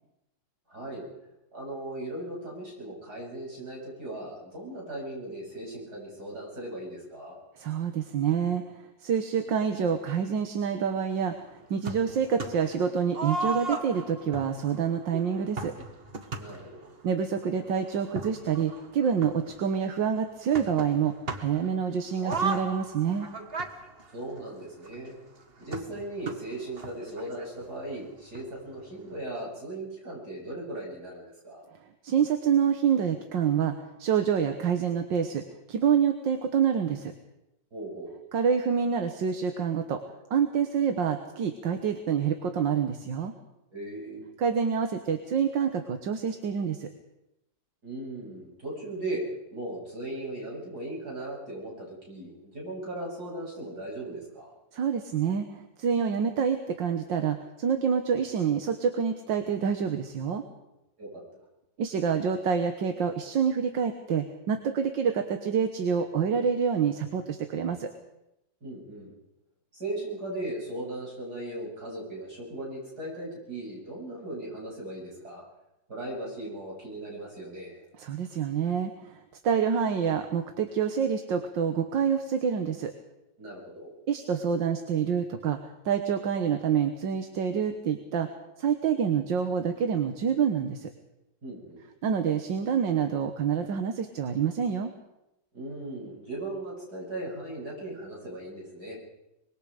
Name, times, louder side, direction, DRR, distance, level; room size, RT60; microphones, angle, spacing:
voice 1, 0.7-1.0 1.5-7.4 16.3-16.8 24.1-25.2 25.6-31.6 37.7-38.1 43.7-44.2 47.8-49.2 49.5-54.5 61.0-61.2 68.6-69.1 69.7-75.4 75.9-77.8 83.4-84.0 91.4-91.8 95.5-99.0, right 1 dB, 55° right, -3 dB, 8.8 m, -38 dB
voice 2, 7.6-15.7 17.0-23.3 32.0-35.4 35.7-37.1 38.3-40.0 40.3-43.3 44.4-46.9 54.7-60.4 61.8-67.9 78.0-82.9 84.1-88.3 88.6-90.9 92.0-94.9, right 7 dB, 80° right, 7 dB, 1.9 m, -27 dB
sound 1, 11.8-12.7 13.1-16.9 17.7-17.8 18.0-19.9 20.6-21.7 22.2-25.0 25.7-27.7 28.0-28.1 28.4-28.5 29.1-29.2, right 3 dB, 35° right, 1.7 m, -35 dB
24.5 x 22.0 x 5.1 m, 0.90 s
omnidirectional pair, 2.0 m